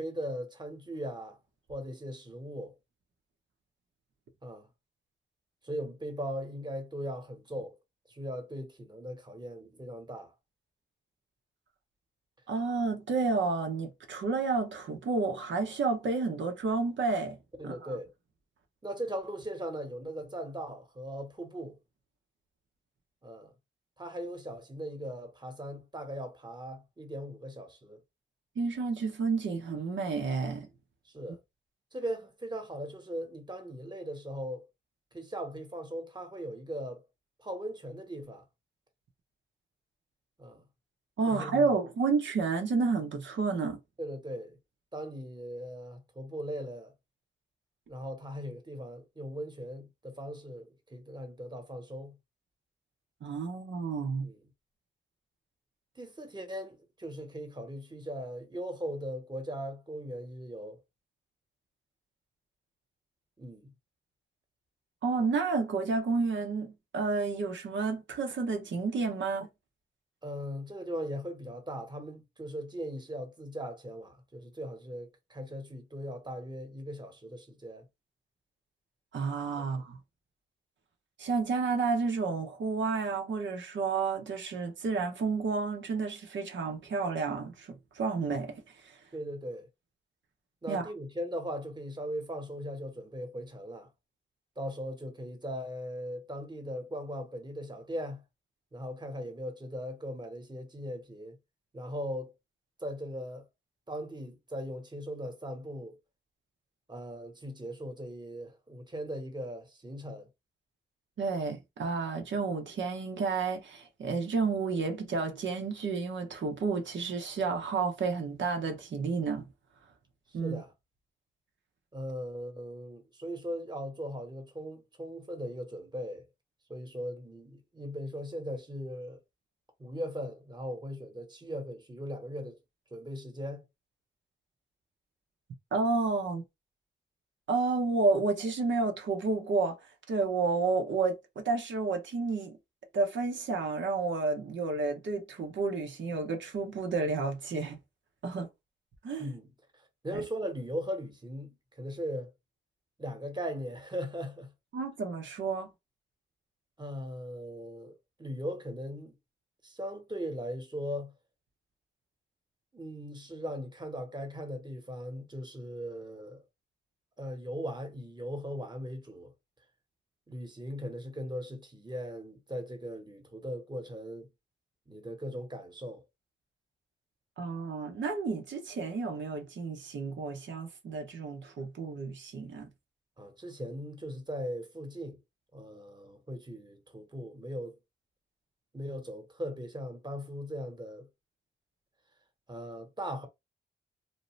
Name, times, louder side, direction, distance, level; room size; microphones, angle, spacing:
voice 1, 0.0-1.4 1.7-2.7 4.4-4.7 5.6-7.7 8.1-10.3 17.6-18.1 18.8-21.8 23.2-23.5 24.0-28.0 31.1-31.4 31.9-34.7 35.1-37.0 37.4-38.4 40.4-40.6 41.3-41.8 44.0-44.6 44.9-46.9 47.9-52.2 54.2-54.4 56.0-60.8 63.4-63.7 70.2-77.9 79.6-79.8 89.1-89.7 90.6-93.9 94.6-98.2 98.7-101.4 101.7-102.3 102.8-103.5 103.9-106.0 106.9-110.3 120.3-120.7 121.9-126.2 126.7-129.2 129.8-132.6 132.9-133.6 149.2-152.3 153.0-154.5 156.8-159.1 159.6-161.1 162.7-166.4 167.2-169.3 170.3-174.3 174.9-176.1 183.2-185.2 185.5-187.8 188.7-191.1 192.5-193.3, equal, 20° right, 1.0 m, -39 dB
voice 2, 12.5-17.4 17.6-17.9 28.6-30.7 41.2-43.8 53.2-54.3 65.0-69.5 79.1-80.0 81.2-87.7 87.9-89.0 90.7-90.9 111.2-119.5 120.3-120.6 135.7-136.4 137.5-139.8 140.1-142.6 142.9-147.8 148.2-148.5 149.0-149.3 150.1-150.2 154.7-155.7 177.4-182.7, right 4 dB, 80° right, 0.8 m, -31 dB
2.7 x 2.1 x 3.1 m
cardioid pair, 50°, 19 cm